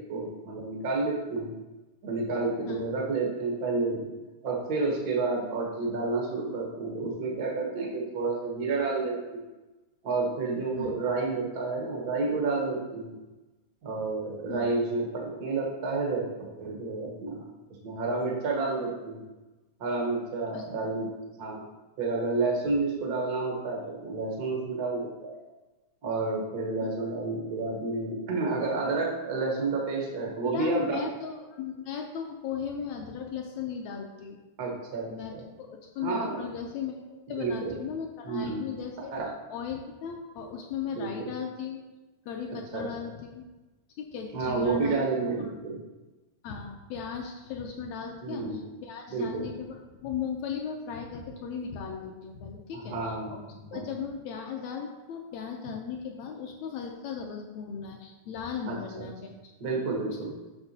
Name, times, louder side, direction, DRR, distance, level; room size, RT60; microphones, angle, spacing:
voice 1, 0.1-1.5 2.0-4.1 4.4-9.4 10.0-13.2 13.8-16.3 16.6-17.4 17.8-19.2 19.8-21.1 21.4-21.6 22.0-25.3 26.0-30.9 34.6-35.4 36.0-36.4 37.4-37.8 38.2-38.6 39.1-39.3 41.0-41.3 42.7-42.9 44.3-45.8 48.2-48.6 49.1-49.5 52.7-53.9 58.7-59.1 59.6-60.3, right 3 dB, 80° right, -2 dB, 0.8 m, -30 dB
voice 2, 30.5-34.4 35.1-35.3 35.6-39.1 39.5-41.8 42.3-43.5 44.0-45.0 46.4-53.1 53.7-59.3 60.1-60.2, left 7 dB, 80° left, 2 dB, 1.7 m, -37 dB
7.9 x 5.8 x 2.7 m, 1.1 s
omnidirectional pair, 3.6 m